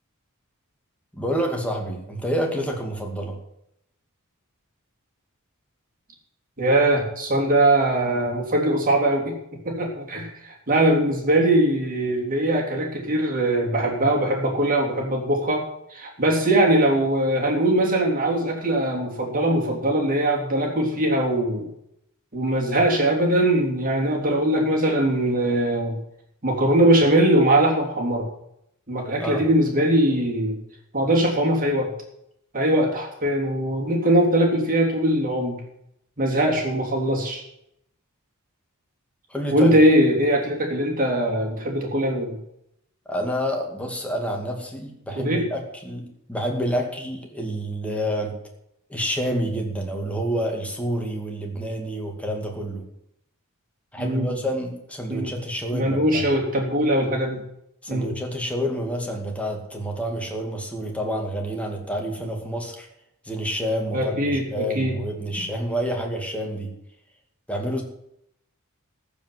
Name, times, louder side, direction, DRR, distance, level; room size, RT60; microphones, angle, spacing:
voice 1, 1.1-3.4 29.2-29.4 39.3-39.8 43.1-48.4 48.9-52.8 53.9-56.3 57.8-62.9 63.2-66.7 67.5-67.8, equal, 5° left, 1 dB, 2.3 m, -28 dB
voice 2, 6.6-9.4 9.6-15.6 15.9-21.7 22.3-25.9 26.4-28.3 28.9-30.6 30.9-31.9 32.5-35.5 36.2-37.4 39.5-42.4 45.1-45.5 54.0-54.4 55.1-55.3 55.7-57.4 57.9-58.1 63.9-64.9, right 1 dB, 40° right, -1 dB, 3.3 m, -21 dB
14.5 x 5.3 x 9.4 m, 0.77 s
head